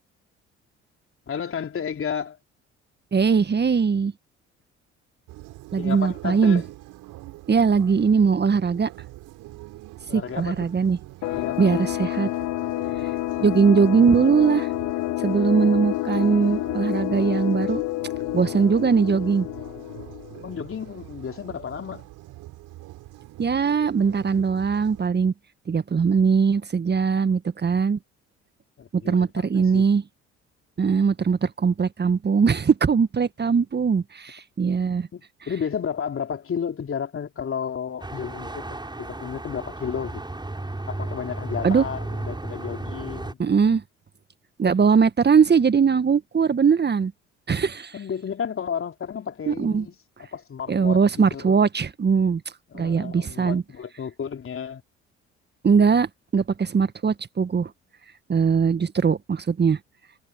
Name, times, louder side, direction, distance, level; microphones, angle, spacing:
voice 1, 1.3-2.4 5.8-6.7 10.1-10.7 11.2-11.9 20.3-22.1 28.8-29.8 35.1-40.2 40.9-43.4 47.9-51.6 52.7-54.8, left 7 dB, 40° left, 3.4 m, -32 dB
voice 2, 3.1-4.1 5.7-6.6 7.5-8.9 10.1-11.0 11.6-12.3 13.4-14.7 15.2-17.8 18.3-19.5 23.4-25.3 25.7-28.0 28.9-30.0 30.8-35.1 41.6-41.9 43.4-43.8 44.6-47.1 47.5-47.9 49.5-49.9 50.7-52.4 52.7-53.6 55.6-57.7 58.3-59.8, right 6 dB, 30° right, 1.8 m, -20 dB
sound 1, 5.3-25.1, right 18 dB, 60° right, 4.2 m, -44 dB
sound 2, 11.2-20.5, left 19 dB, 55° left, 0.8 m, -29 dB
sound 3, 38.0-43.3, right 2 dB, 15° right, 6.8 m, -34 dB
figure-of-eight pair, 50°, 35 cm